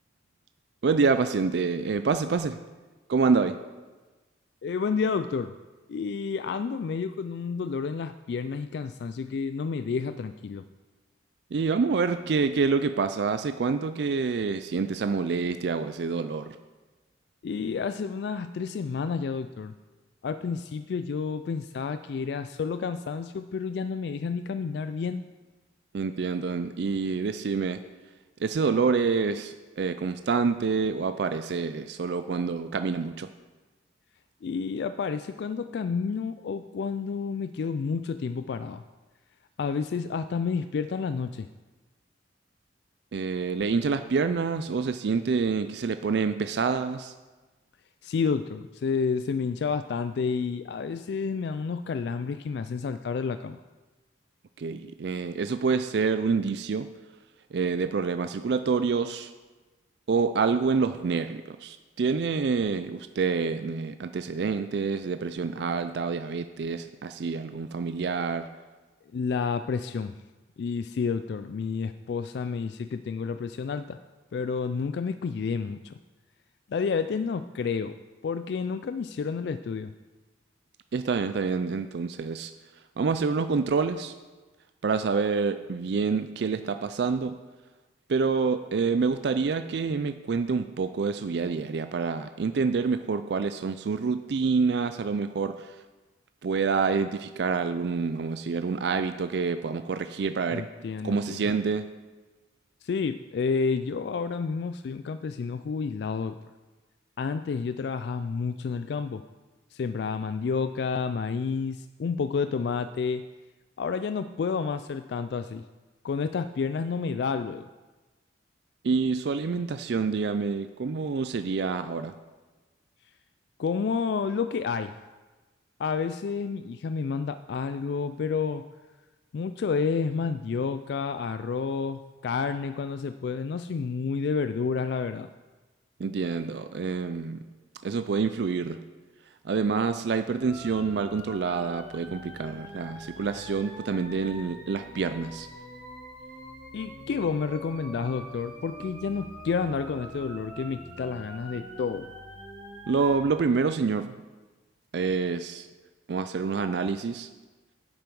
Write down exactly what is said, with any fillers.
Buen día, paciente. Eh, pase, pase. ¿Cómo anda hoy? Eh, buen día, doctor. Y ando medio con un dolor en las piernas y cansancio que no me deja tranquilo. Y vamos a ver qué, qué es lo que pasa. ¿Hace cuánto que siente esa molestia o ese dolor? Y hace unas tres semanas ya, doctor. Al principio yo pensaba que era solo cansancio, pero ya no me deja ni caminar bien. Entiendo. Y decime, ¿ese dolor es eh, constante o aparece solo cuando camina mucho? Y aparece cuando camino o cuando me quedo mucho tiempo parado. A veces hasta me despierta en la noche. Eh, ¿le hincha las piernas o se siente que se le ponen pesadas? Sí, doctor, se, se me hincha bastante y a veces me dan unos calambres que me hacen saltar de la cama. Ok, eh, eso puede ser un indicio eh, de problemas circulatorios o algo en los nervios. ¿Tiene usted eh, antecedentes de presión alta o diabetes, así algún familiar? La presión. Y sí, doctor, mi esposa me dice que tengo la presión alta, pero nunca me cuidé mucho. La diabetes no creo, porque nunca me hicieron el estudio. Está bien, está bien. Entonces, vamos a hacer unos controles para saber bien qué le está pasando, pero eh, me gustaría que me cuente un poco de su vida diaria para entender mejor cuáles son sus rutinas, a lo mejor pueda identificar algún, vamos a decir, algún hábito que podamos corregir para ver cómo Entiendo, se sí. siente. Sí, eh, yo ahora mismo soy un campesino jubilado, doctor. Antes yo trabajaba mucho en el campo. Sembraba mandioca, maíz, un poco de tomate. Ahora ya no puedo más hacer tanto así. Con estas piernas no me da luego. Y su alimentación, dígame, ¿cómo sería ahora? Como lo que hay. A veces mi hija me manda algo, pero mucho es mandioca, arroz, carne cuando se puede. No soy muy de verduras, la verdad. Entiendo. Em, eso puede influir. Además, la hipertensión mal controlada puede complicar la circulación justamente en, en las piernas. ¿Y qué vos me recomendás, doctor? Porque ya no quiero andar con este dolor que me quita las ganas de todo. Lo, lo primero, señor, es vamos a hacer unos análisis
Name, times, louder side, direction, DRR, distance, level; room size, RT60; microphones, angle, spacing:
voice 1, 0.8-2.6 3.1-3.5 11.5-16.6 25.9-27.8 28.4-33.3 43.1-47.1 54.6-56.9 57.5-59.3 60.1-68.5 80.9-82.5 83.0-84.1 84.8-87.4 88.1-95.7 96.4-100.6 101.0-101.9 118.8-122.1 136.0-137.4 137.8-138.8 139.4-145.5 152.9-154.2 154.9-155.7 156.1-157.3, right 5 dB, 60° right, 10 dB, 0.4 m, -27 dB
voice 2, 4.6-5.5 5.9-10.6 17.4-19.7 20.2-25.2 34.4-38.8 39.6-41.5 48.0-53.6 69.1-70.2 70.6-74.0 74.3-76.0 76.7-78.0 78.2-79.9 100.5-101.5 102.8-106.4 107.2-109.2 109.7-113.2 113.8-115.6 116.0-117.7 123.6-124.9 125.8-128.6 129.3-135.3 146.7-152.1, left 5 dB, 60° left, 11 dB, 0.3 m, -30 dB
sound 1, 140.4-153.2, equal, 5° left, 3.0 m, -44 dB
9.1 x 7.8 x 5.3 m, 1.2 s
head